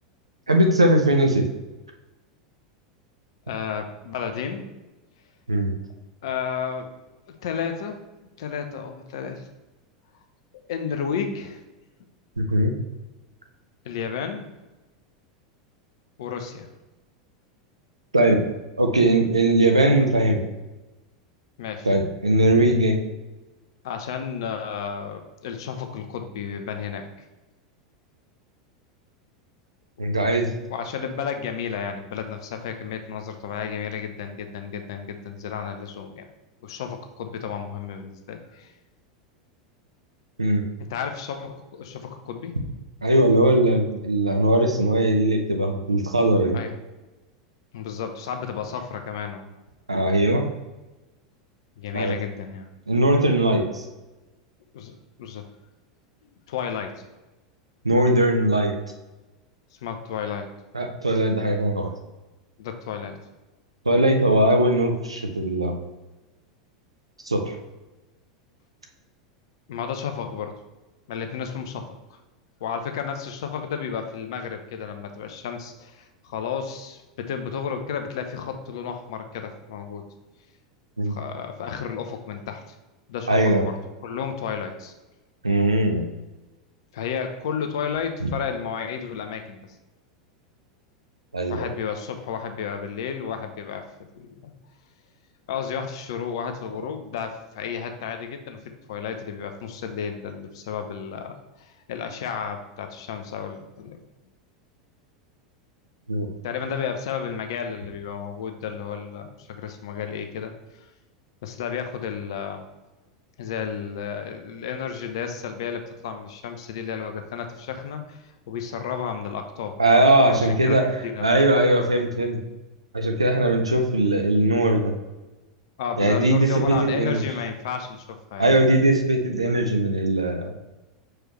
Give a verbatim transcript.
تحب تسافر فين يا سيدي؟ آه بلدين. مم. آه ثلاثة ثلاثة أو ثلاثة. النرويج، مهم. اليابان، وروسيا. طيب، اوكي، ال- اليابان فاهم. ماشي. طيب النرويج ليه؟ عشان آه الشفق القطبي بيبان هناك، انت عايز. وعشان البلد جميلة، يعني البلد نفسها فيها كمية مناظر طبيعية جميلة جدا جدا جدا جدا زيادة عن اللزوم يعني. والشفق القطبي طبعا مهم بالنسبة لي. مم. انت عارف الشفق الشفق القطبي؟ ايوه، اللي هو ال- الانوار السماويه دي اللي بتبقى بتتخضر دي. ايوه بالظبط، وساعات بتبقى صفرة كمان. ايوه، جميلة عارف. جدا يعني. النورثرن لايتس. بز- بالظبط. توايلايت. نورثرن لايت. اسمها توايلايت. لا، تويلايت ده حاجه تانية خالص. ده توايلايت. تويلايت هو اول نور يخش في ال- السطر. ما ده شفق برضه، ما الاتنين اسمهم شفق. وعلى فكرة نفس الشفق ده بيبقى في المغرب كده، لما تبقى الشمس خلاص بت- بتغرب كده، بتلاقي في خط لون أحمر كده موجود في خ- في آخر الأفق من تحت. ده شفق ايوه. برضه، كلهم توايلايتس. مم. فهي كل توايلايت فرق المواعيد والأماكن بس. واحد ايوه. بيبقى الصبح، واحد بيبقى بالليل، وواحد بيبقى في ال- قصدي واحد في الشروق وواحد في الغروب. ده في أي حتة عادي جدا. وفي التوايلايت اللي بيبقى في نص الليل، ده بسبب ال- الأشعة بتاعت الشمس أو ال- مم. تقريبا ده بيبقى بسبب المجال اللي بيبقى موجود ده، اللي هو ال- مش فاكر اسمه مجال ايه كده. بس ده بياخد ال زي ال- الانرجي اللي هي السلبية اللي بتطلع من الشمس دي، اللي هي لو جت لنا تفشخنا، وبيسربها من الأقطاب اه، عشان عشان كده. يدينا ال- ايوه ايوه، فهمت فهمت. عشان كده احنا بنشوف ال- النور ده. اه يعني بالظبط، دي عشان هو دي عبارة عن dissipated انرجي ما energy. ينفعش نشوفها ايوه، يعني. دي dissipated energy من ال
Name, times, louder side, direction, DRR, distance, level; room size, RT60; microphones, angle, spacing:
voice 1, 0.5-1.5 5.5-5.7 12.4-12.7 18.1-18.5 18.8-20.4 21.9-23.0 30.0-30.5 40.4-40.6 43.0-46.6 49.9-50.4 51.9-52.1 52.9-53.8 57.8-58.7 60.7-61.9 63.9-65.8 67.2-67.4 81.0-81.2 83.3-83.6 85.4-86.0 88.2-88.3 91.3-91.7 106.1-106.3 119.8-120.8 121.2-122.4 122.9-124.9 126.0-127.2 128.4-130.5, right 1 dB, 85° right, 4 dB, 0.8 m, -20 dB
voice 2, 3.5-4.7 6.2-6.9 7.4-8.0 8.4-9.5 10.7-11.6 13.8-14.5 16.2-16.7 21.6-21.9 23.8-27.1 30.7-36.3 36.6-38.7 40.8-42.5 46.5-46.7 47.7-49.5 51.8-52.7 54.7-55.4 56.2-57.0 59.8-60.5 62.6-63.2 69.7-70.5 71.1-71.9 72.6-80.0 81.1-82.6 83.1-84.9 86.9-89.7 91.5-93.8 94.1-94.5 95.5-98.6 98.9-104.0 106.4-110.5 111.4-112.7 113.4-119.8 120.6-121.3 125.8-128.6, left 7 dB, 60° left, 6 dB, 0.8 m, -32 dB
6.2 x 4.8 x 3.1 m, 1.1 s
figure-of-eight pair, 85°, 3 cm